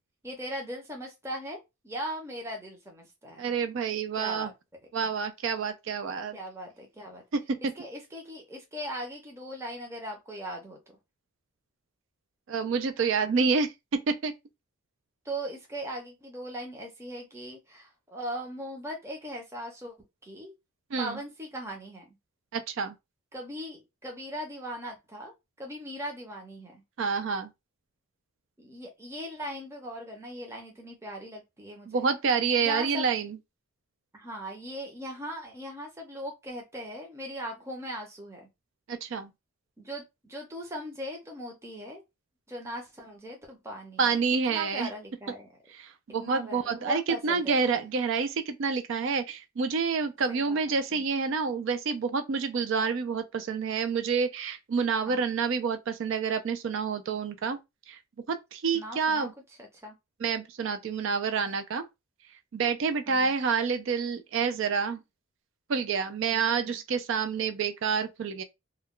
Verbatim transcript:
ये तेरा दिल समझता है या मेरा दिल समझता है। अरे भाई क्या वाह। बात है। वाह वाह, क्या बात क्या बात। क्या बात है, क्या बात है। इसके इसके की इसके आगे की दो लाइन अगर आपको याद हो तो। अ, मुझे तो याद नहीं है। तो इसके आगे की दो लाइन ऐसी है कि अ, मोहब्बत एक एहसासों की हम्म। पावन सी कहानी है। अच्छा। कभी कबीरा दीवाना था, कभी मीरा दीवानी है। हाँ हाँ। ये ये लाइन पे गौर करना, ये लाइन इतनी प्यारी लगती है मुझे। बहुत प्यारी है यार यहाँ ये सब, लाइन। हाँ, ये यहाँ यहाँ सब लोग कहते हैं मेरी आंखों में आंसू है। अच्छा। जो जो तू समझे तो मोती है, जो ना समझे तो पानी है। पानी कितना है। प्यारा लिखा है यार, कितना बहुत प्यारा, बहुत, अरे बहुत कितना पसंद है गहरा, मुझे। गहराई से कितना लिखा है। मुझे सही कवियों में बात जैसे है। ये है ना, वैसे ही बहुत मुझे गुलजार भी बहुत पसंद है मुझे। मुनावर हाँ, रन्ना भी बहुत पसंद है, अगर आपने सुना हो तो उनका। बहुत ही सुनाओ क्या। सुनाओ कुछ अच्छा। मैं सुनाती हूँ मुनावर राना का। बैठे बिठाए हाँ, हाल दिल, ए जरा खुल गया, मैं आज उसके सामने बेकार खुल गया।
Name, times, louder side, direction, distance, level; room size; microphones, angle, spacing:
voice 1, 0.2-1.6 1.8-3.6 4.2-4.5 6.3-7.2 7.8-10.8 15.2-20.0 20.2-20.5 21.0-22.2 23.3-25.3 25.6-26.8 28.6-32.1 32.6-33.1 34.1-38.5 39.8-42.0 42.5-45.5 46.2-47.6 50.3-50.6 50.9-51.0 55.0-55.2 58.7-59.3 59.6-60.0 63.1-63.3 66.3-66.8, equal, 10° right, 0.6 m, -39 dB
voice 2, 3.4-4.5 4.9-6.4 7.3-7.6 12.5-14.3 20.9-21.2 22.5-23.0 27.0-27.5 31.9-33.4 38.9-39.3 44.0-44.9 45.7-57.6 57.9-58.0 58.3-59.3 60.2-61.9 62.5-65.0 65.7-68.4, right 5 dB, 60° right, 0.4 m, -28 dB
2.2 x 2.1 x 3.6 m
head